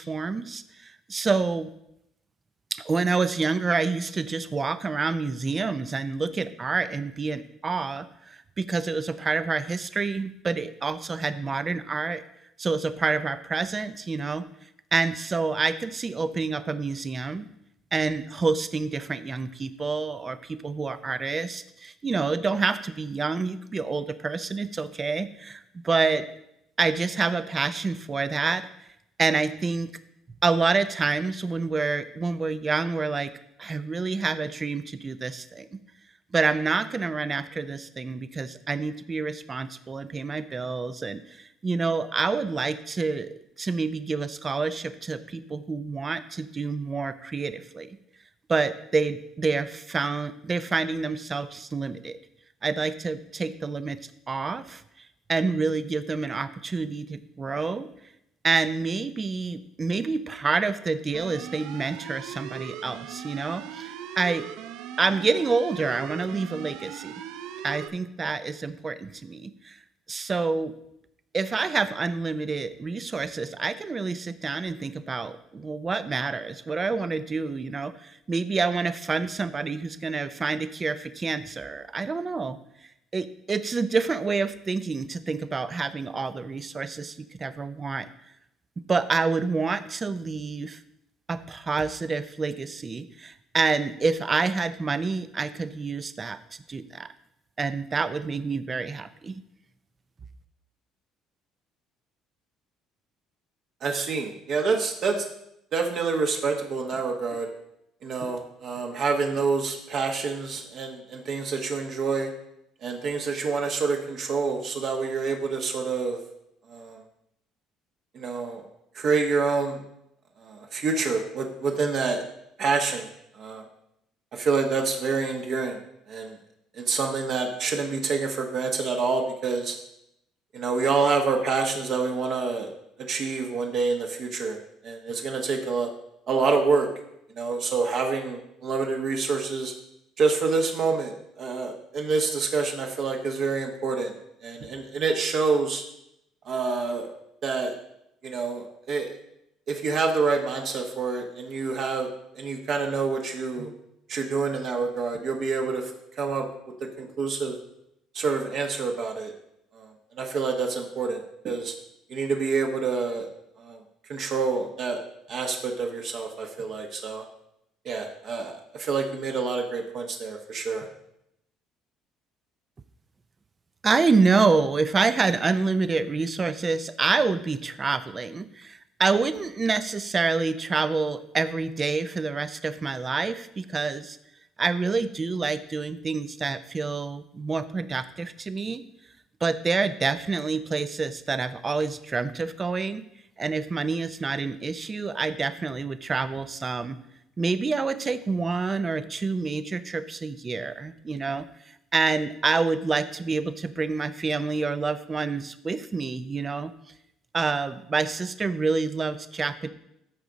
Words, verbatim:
forms. So when I was younger, I used to just walk around museums and look at art and be in awe because it was a part of our history, but it also had modern art. So it was a part of our present, you know? And so I could see opening up a museum and hosting different young people or people who are artists. You know, it don't have to be young. You could be an older person. It's okay. But I just have a passion for that. And I think a lot of times when we're when we're young, we're like, I really have a dream to do this thing, but I'm not going to run after this thing because I need to be responsible and pay my bills. And, you know, I would like to to maybe give a scholarship to people who want to do more creatively, but they they are found they're finding themselves limited. I'd like to take the limits off and really give them an opportunity to grow. And maybe maybe part of the deal is they mentor somebody else, you know? I I'm getting older. I want to leave a legacy. I think that is important to me. So if I have unlimited resources, I can really sit down and think about, well, what matters? What do I want to do? You know, maybe I want to fund somebody who's going to find a cure for cancer. I don't know. It, it's a different way of thinking to think about having all the resources you could ever want. But I would want to leave a positive legacy. And if I had money, I could use that to do that. And that would make me very happy. I see. Yeah, that's that's definitely respectable in that regard. You know, um, having those passions and, and things that you enjoy and things that you want to sort of control, so that way you're able to sort of, um, you know, create your own uh, future with, within that passion. Uh, I feel like that's very endearing, and it's something that shouldn't be taken for granted at all, because, you know, we all have our passions that we want to achieve one day in the future, and it's going to take a, a lot of work, you know. So having limited resources just for this moment uh, in this discussion, I feel like is very important, and, and, and it shows uh, that, you know, it, if you have the right mindset for it, and you have and you kind of know what you what you're doing in that regard, you'll be able to f- come up with a conclusive sort of answer about it. Um, and I feel like that's important, because you need to be able to um, control that aspect of yourself, I feel like. So, yeah, uh, I feel like you made a lot of great points there for sure. I know if I had unlimited resources, I would be traveling. I wouldn't necessarily travel every day for the rest of my life, because I really do like doing things that feel more productive to me. But there are definitely places that I've always dreamt of going. And if money is not an issue, I definitely would travel some. Maybe I would take one or two major trips a year, you know? And I would like to be able to bring my family or loved ones with me, you know? Uh, my sister really loves Jap-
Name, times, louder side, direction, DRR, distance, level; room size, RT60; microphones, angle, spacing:
voice 1, 0.0-1.7 2.8-12.2 12.6-14.5 14.9-17.5 17.9-26.2 26.8-28.7 29.2-30.0 30.4-33.3 33.6-35.8 36.3-47.9 48.5-52.2 52.6-54.0 54.3-54.8 55.3-57.9 58.4-64.5 65.0-67.1 67.6-69.8 70.1-70.7 71.3-82.6 83.1-88.1 88.9-90.8 91.3-96.4 96.7-97.1 97.6-99.4 173.8-184.2 184.6-188.8 189.4-193.0 193.4-197.0 197.4-201.5 201.9-206.7 207.3-209.7, right 4 dB, 25° right, 12 dB, 0.5 m, -27 dB
sound 1, 61.1-67.9, right 10 dB, 80° right, 0.5 m, -39 dB
voice 2, 103.8-105.3 105.7-107.5 108.0-112.3 112.8-116.2 116.7-117.0 118.1-118.6 118.9-119.8 120.4-122.2 122.6-123.1 123.3-123.6 124.3-125.8 126.1-126.4 126.7-129.8 130.5-132.7 133.0-134.6 134.8-135.9 136.3-136.9 137.4-139.7 140.2-144.1 144.4-145.8 146.4-147.1 147.4-147.7 148.2-149.1 149.7-152.1 152.3-153.7 154.1-155.9 156.2-156.4 157.0-157.6 158.1-159.3 159.7-161.7 162.1-163.3 163.6-163.8 164.1-165.0 165.3-167.2 167.8-170.8, right 4 dB, 50° right, 2 dB, 1.1 m, -27 dB
13.5 x 5.0 x 4.0 m, 0.79 s
cardioid pair, 120°, 0 cm